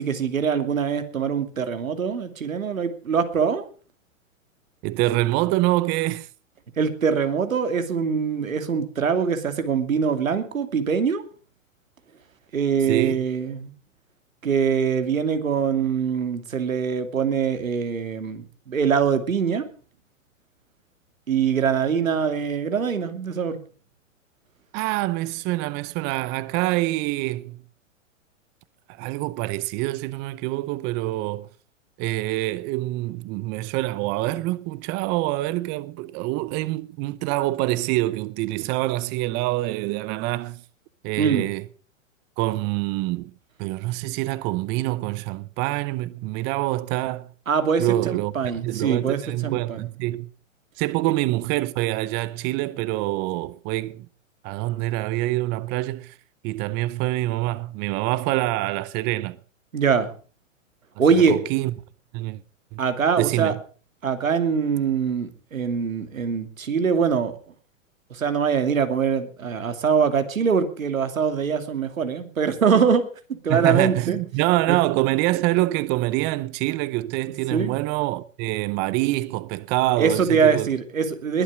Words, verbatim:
que si quieres alguna vez tomar un terremoto chileno, ¿lo, hay- lo has probado? ¿El terremoto no? ¿Qué? El terremoto es un, es un trago que se hace con vino blanco, pipeño, Sí, eh, que viene con, se le pone eh, helado de piña y granadina de granadina de sabor. ah, me suena, me suena. Acá hay algo parecido, si no me equivoco, pero eh, mm, me suena o haberlo escuchado o haber que uh, hay un, un trago parecido que utilizaban así helado de, de ananá Mm. eh, con, pero no sé si era con vino o con champán. Mi- Mirá vos, está, Ah, puede ser lo, lo, voy champán. a lo voy Sí, a puede tener ser en cuenta, champán. sí. Hace poco mi mujer fue allá a Chile, pero fue a dónde era, había ido a una playa y también fue mi mamá. Mi mamá fue a la, a La Serena, Ya. hacia Oye, Coquimbo. eh, acá, o Decime. sea, acá en, en, en Chile, bueno, o sea, no vayan a venir a comer a- asado acá a Chile porque los asados de allá son mejores, pero claramente. No, es- no, comería, ¿sabes lo que comería en Chile? Que ustedes tienen Sí, bueno, eh, mariscos, pescado, eso te ese iba a tipo de decir. Eso,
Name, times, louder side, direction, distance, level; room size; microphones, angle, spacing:
voice 1, 0.0-3.6 6.8-11.2 12.5-13.7 14.4-19.6 21.3-23.6 41.2-41.4 47.5-49.8 59.7-60.1 61.0-61.4 62.8-63.5 64.0-67.4 68.1-74.2 74.7-74.8 77.5-77.8 80.0-81.4, right 6 dB, 85° right, 2.8 m, -23 dB
voice 2, 4.8-6.3 12.9-13.2 24.7-27.6 28.9-31.5 32.0-40.6 41.0-41.7 42.4-43.3 43.6-47.3 47.8-48.3 48.6-50.3 50.8-54.1 54.4-56.2 56.4-59.4 61.3-61.7 62.1-62.4 62.7-62.8 63.2-63.6 73.5-80.7, right 18 dB, 25° right, 0.6 m, -25 dB
21.0 x 8.4 x 6.2 m
hypercardioid pair, 120°, 39 cm